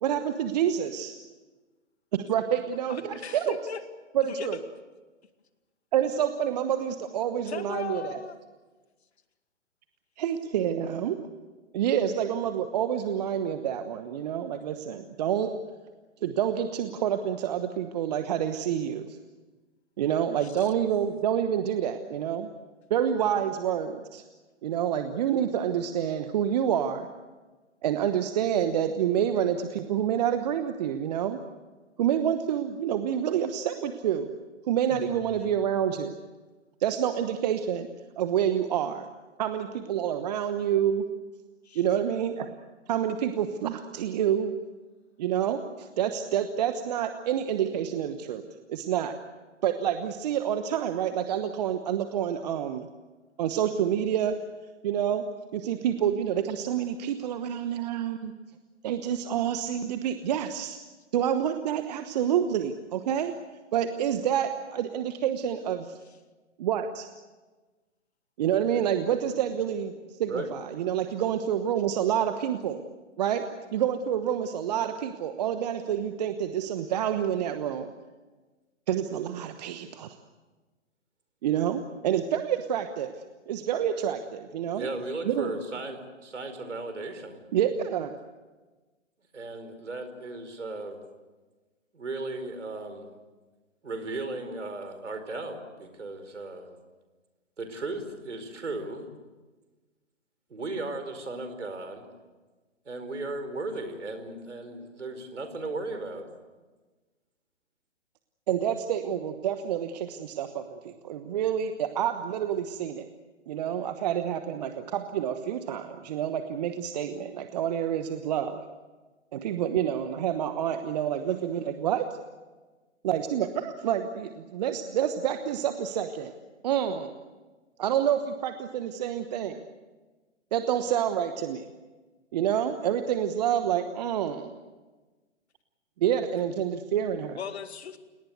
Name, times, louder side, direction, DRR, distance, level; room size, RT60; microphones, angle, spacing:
voice 1, 0.0-1.1 2.1-3.6 4.1-4.6 5.9-8.2 10.2-11.2 11.7-15.5 16.2-19.2 20.0-22.5 22.9-24.2 24.6-27.1 27.8-31.4 32.0-34.3 34.7-36.1 36.8-37.9 38.2-39.1 39.4-41.0 41.7-42.5 42.9-44.5 45.2-48.4 48.7-49.1 49.6-52.9 53.4-54.4 54.8-55.2 55.5-58.3 58.8-60.8 61.1-63.3 63.7-66.0 66.6-67.1 68.4-72.8 73.2-77.9 78.9-80.1 81.4-83.1 83.5-84.9 85.2-85.5 87.5-88.1 108.5-113.1 113.5-118.6 119.3-122.1 123.0-126.3 126.6-127.1 127.8-129.6 130.5-131.7 132.3-134.5 136.0-137.4, right 9 dB, 35° right, 8 dB, 1.2 m, -28 dB
voice 2, 2.9-3.8 4.3-4.6 7.5-8.4 20.4-20.5 34.9-35.0 35.3-35.6 41.6-41.8 137.4-138.0, left 7 dB, 60° left, 9 dB, 2.2 m, -38 dB
voice 3, 84.7-87.4 89.3-91.0 91.9-93.1 93.8-96.8 97.6-99.1 100.5-102.1 102.9-106.3, right 2 dB, 75° right, 8 dB, 4.8 m, -36 dB
29.0 x 18.5 x 8.2 m, 1.3 s
figure-of-eight pair, 130°, 37 cm